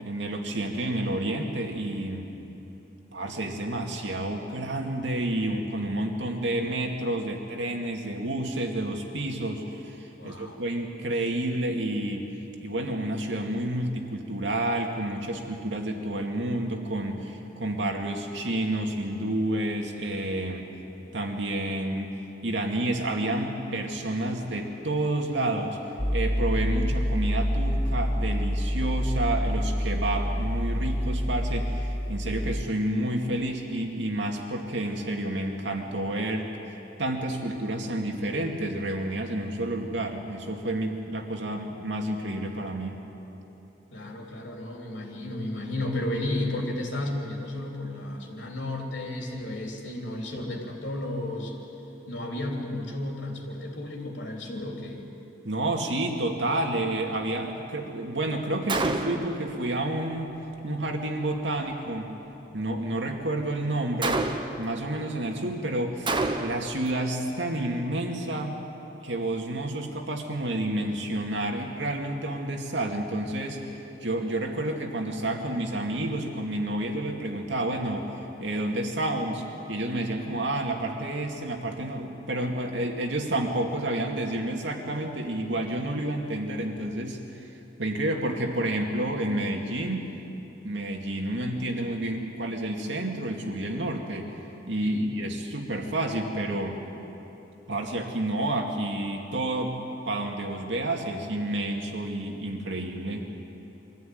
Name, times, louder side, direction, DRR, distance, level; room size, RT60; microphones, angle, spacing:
voice 1, 0.0-2.3 3.1-12.3 12.6-20.7 21.1-25.8 26.1-43.0 55.4-60.3 60.6-62.1 62.5-64.2 64.6-66.1 66.4-68.6 69.0-73.7 74.0-87.4 87.8-90.1 90.6-94.3 94.7-96.8 97.7-99.8 100.1-103.3, right 1 dB, 80° right, 2 dB, 2.3 m, -30 dB
voice 2, 10.1-10.6 43.9-51.6 52.1-55.0 94.8-95.1, left 1 dB, 85° left, 0 dB, 3.3 m, -33 dB
sound 1, 26.0-32.6, equal, 5° left, 0.5 m, -27 dB
Gunshot gunfire, 58.7-59.4 64.0-64.7 66.1-66.7, right 2 dB, 25° right, 1.1 m, -27 dB
23.5 x 14.5 x 9.5 m, 3.0 s
head